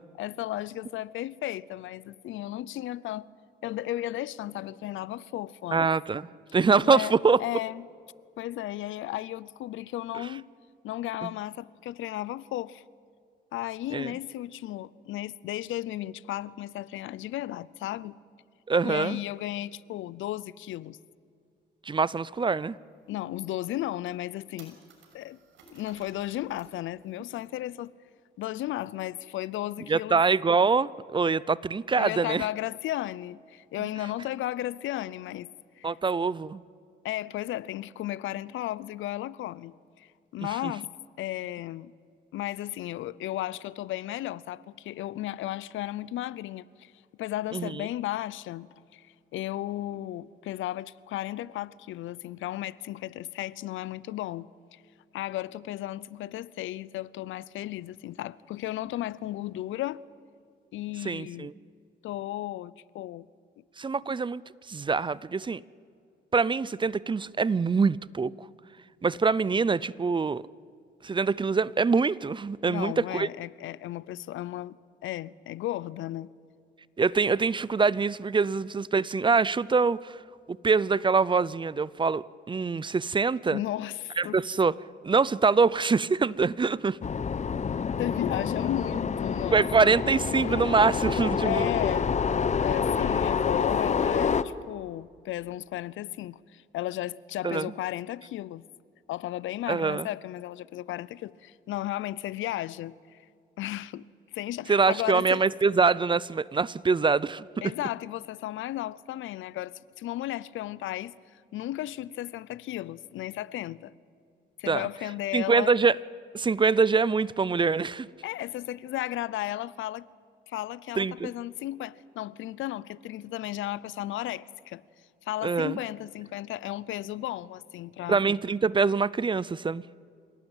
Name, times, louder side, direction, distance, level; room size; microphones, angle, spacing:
voice 1, 0.2-3.3 3.6-5.9 6.8-7.1 7.4-7.8 8.4-10.5 10.8-12.8 13.5-18.2 18.8-21.0 23.1-24.8 25.1-25.4 25.7-27.9 28.4-30.2 32.0-35.5 35.8-35.9 37.0-40.9 41.2-41.9 42.3-46.9 47.2-54.8 55.1-60.0 60.7-61.5 62.0-63.3 72.6-74.8 75.0-76.3 83.5-84.4 88.0-89.9 91.4-92.3 92.6-98.6 99.1-103.2 103.6-104.0 104.3-105.5 107.6-113.9 114.6-115.8 118.2-120.1 120.5-124.8 125.2-128.2, left 14 dB, 80° left, 0.6 m, -34 dB
voice 2, 5.7-6.3 6.5-7.4 11.2-11.3 13.9-14.1 18.7-19.2 21.9-22.8 29.9-32.5 35.8-36.6 40.6-40.7 47.5-47.8 61.0-61.5 63.8-64.4 64.7-65.6 66.3-68.3 69.0-70.5 71.0-73.3 77.0-80.2 80.5-83.6 84.2-84.7 85.0-87.0 89.5-91.7 97.4-97.7 99.7-100.1 104.7-107.5 114.7-114.9 115.3-116.0 116.3-118.1 121.0-121.3 125.4-125.8 128.1-129.8, right 4 dB, 25° right, 0.5 m, -24 dB
sound 1, 22.4-22.5 23.0-23.1 23.7-23.8 24.1-26.8 27.0-27.5, right 4 dB, 80° right, 6.3 m, -56 dB
sound 2, 87.0-94.4, left 6 dB, 35° left, 0.9 m, -27 dB
26.5 x 18.0 x 9.0 m
cardioid pair, 90°, 20 cm